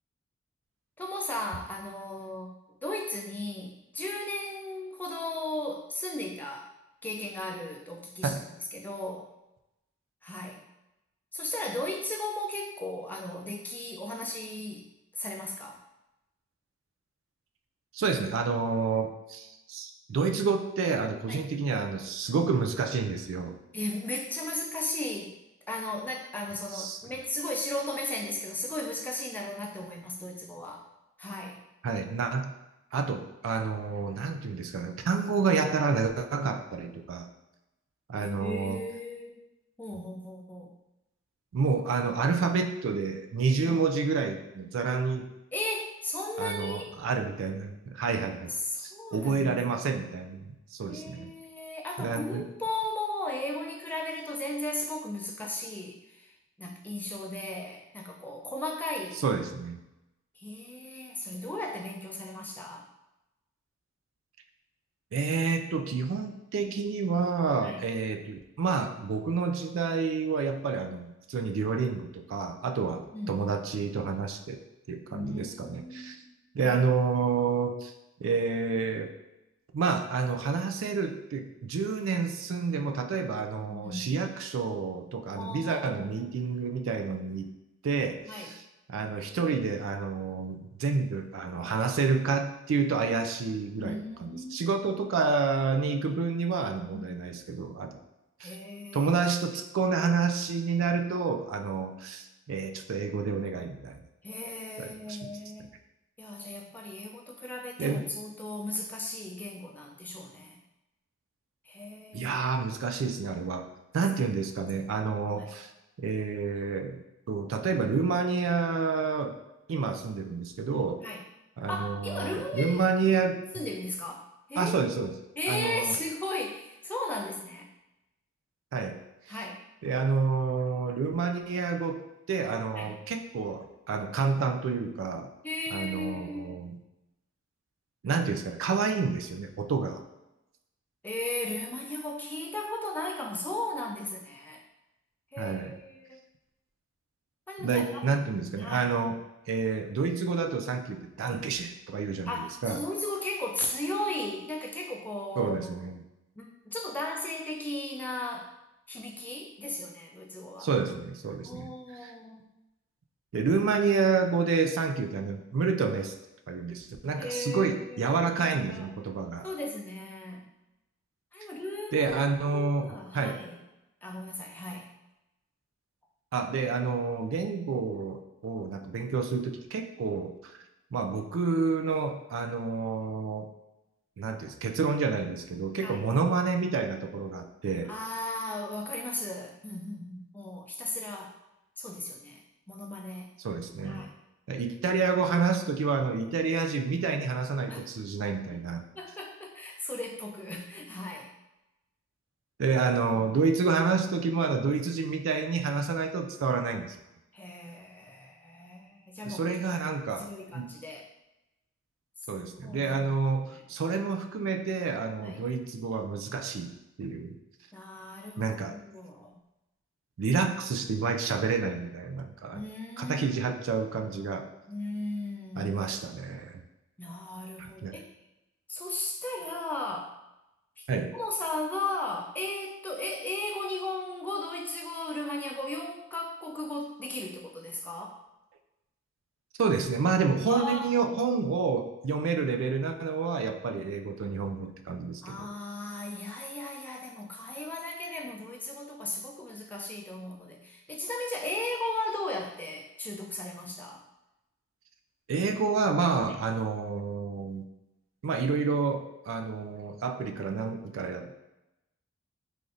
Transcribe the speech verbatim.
ともさん、あの、ドイツにじゅうねんほど住んでいた経験があるとお聞きしたんですけど、はい。そしたらドイツ語も結構、あの、でき、お話しされますか？そうですね。あのードイツ語って、あの、個はい。人的には、あの、すごく難しいんですよ。え、めっちゃ難しい。あの、な、あの、その、め、すごい素人目線ですけど、すごい難しいんだろうなって思います、ドイツ語は。はい。はい。な、あと、あのーなんていうんですかね。単語がやたら長かったりとか、あのーへえ。ほうほうほうほう。もう、あの、アルファベットでにじゅう文字ぐらい、ざらに、え、そんなあの、にあるみたいな。はいはいはい。そうな覚えられまんだ。せんみたいな。そうですね。へえ、あと文なん法も英語に比べると全然すごく難しいなんか印象で、なんかこう細かい。そうですね。へえ、それどうやって勉強されました？えーと、基本的には、はい。えーと、まあ、僕の時代はやっぱりあの、普通にデュオリンゴとか、あとは友うん。達と話してっていうう感じですかね。ん。で、あのーえーまあ、あの、話せるって、じゅうねん住んでも、例えば、あの、市うん。役所とか、あの、ビザのミーティングみたいのに行って、はい。あの、一人で、あの、全部、あの、話せるかっていうと怪しいぐうらいの感じです。仕ん。事とかに行く分には、あの、問題ないですけど、あの、へ友達と突っ込んだ話になると、あの、えーちょっと英語でお願いみたいな、え。たりもしますね。へえ。いや、じゃあやっぱり英語と比べてもで、相当難しい言語なんでしょうね。へいやー、え。難しいですね、あれは。なんて言うんですかね。あの、はい。えーと、例えば、ルーマニア、今住んでるんですけど、はい。ああ、今ルーマニアの、ルーマニア、に住んでるんですか？えあ、そうです、そうです。ー、あえー、の、すごい。そうなんですね。はい。はい。で、あの、ルーマニア語って、あの、はい。結構、あの、簡単というか、へあの、え。なんていうんですかね、可愛いんですよね、音が。えー、ルーマニア語聞いたことないかも。そうなんですね。へはい。え。まあ、でもじゃだい、なんていうんですかあ、ね、あはい。の、えードイツ語だとサンキューってダンケシェとか言うじゃないですあ、ドか。イツ語結構強い。なんか結構そうですこね。う、んちょっと男性的な響きですよね、ドイツ語は。そうですね、そうですね。おー。で、ルーマニア語でサンキューってあの、ムルトメスとか言うんですよ。なんへかすごい柔らかいんですよね、言え。葉が。そうですね。あ、でもルーで、あマニアは、の、はい。はい。あ、ごめんなさい。はい。あ、で、あの、言語をなんか勉強するときって結構、まあ僕の、あの、なんていうんですか、結論じゃないんですけど、結構モはい。ノマネみたいなところがあって、ああ、わかります。うんうんうん。もうひたすら、そうですよね。モノマネ。そうですね。はい。イタリア語を話すときは、あの、イタリア人みたいに話さないと通じないみたいな。それっぽく。はい。で、あの、ドイツ語を話すときも、あの、ドイツ人みたいに話さないと伝わらないんですよ。へえ。じゃあもうそれがなんか、強い感じで。そうですね。で、あそうなんですの、ね。それも含めて、あの、ドはい。イツ語は難しいっていう、なるほなんか、ど。リラックスしていまいち喋れないみたいな、なんうか、肩ーん。肘張っちゃう感じがうーありまん。したね。なるほど。え、ね。そしたら、はい。友さんは、えーっと、え、英語、日本語、ドイツ語、ルーマニア語、よんカ国語できるってことですか？そうですね。まあでも本によ、あ本を読めるレベルなのは、やっぱり英語と日本語って感じですけど。あー、いやいやいや、でも会話だけでもドイツ語とかすごく難しいと思うので。え、ちなみにじゃあ、英語はどうやって習得されました？英語は、まあ、あのーまあいろいろ、あのーアプリから何からやっ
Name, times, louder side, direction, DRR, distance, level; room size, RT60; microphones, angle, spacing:
voice 1, 1.0-6.7 7.0-9.3 10.2-10.6 11.3-14.9 15.1-15.8 21.3-21.4 23.7-25.3 25.7-30.8 31.2-31.6 38.2-39.4 39.8-40.7 43.6-43.9 45.5-46.9 48.5-49.8 50.9-59.2 60.4-62.9 67.6-67.8 73.1-73.6 75.1-76.3 76.6-76.8 83.7-84.1 85.3-86.3 88.3-88.5 93.8-94.6 96.9-97.4 98.4-99.3 104.2-105.7 106.2-110.6 111.6-112.3 114.9-115.0 115.3-115.5 121.0-121.2 121.7-122.8 123.5-124.9 125.4-127.7 129.3-129.6 132.8-133.0 135.4-136.5 141.0-144.6 145.3-146.2 147.5-148.1 148.6-148.9 152.3-155.8 156.4-158.5 158.9-160.7 161.4-162.4 167.2-168.9 169.4-170.5 171.3-173.6 174.0-174.9 185.8-186.1 187.9-191.3 191.8-193.3 193.8-194.1 197.7-197.8 198.5-198.6 198.9-201.3 207.3-211.1 212.3-213.1 213.5-213.6 215.2-215.4 217.7-219.4 222.5-223.3 224.7-225.7 227.0-228.0 228.7-230.2 230.8-230.9 231.1-238.2 240.5-240.9 245.2-254.0 256.3-256.4, left 1 dB, 10° left, -1 dB, 0.3 m, -36 dB
voice 2, 17.9-23.6 26.7-27.0 31.8-32.5 32.9-37.3 38.1-38.8 41.5-45.3 46.4-51.3 52.0-52.5 59.2-59.8 65.1-74.6 74.9-76.2 76.5-77.9 78.2-79.1 79.7-87.5 87.8-88.6 88.9-98.0 98.4-98.5 98.9-104.0 104.8-105.3 107.8-108.0 112.1-113.7 113.9-115.7 116.0-117.0 117.3-119.3 119.7-121.0 121.6-123.4 124.6-125.2 125.5-125.9 128.7-129.0 129.3-129.4 129.8-132.0 132.3-135.3 135.7-136.8 138.0-140.0 145.4-145.7 147.6-149.2 149.5-152.8 155.4-156.0 160.6-161.7 162.0-162.1 163.3-166.1 166.5-169.5 171.9-173.4 176.3-180.4 180.9-183.5 184.2-187.9 193.4-194.0 194.5-198.9 202.6-207.0 209.3-210.3 210.5-210.7 212.3-217.4 218.4-218.8 220.2-222.6 223.0-224.5 225.6-226.6 227.6-228.0 230.9-231.1 239.6-245.5 255.3-257.7 258.2-261.3, right 5 dB, 85° right, 6 dB, 0.3 m, -29 dB
3.3 x 2.4 x 2.6 m, 0.93 s
head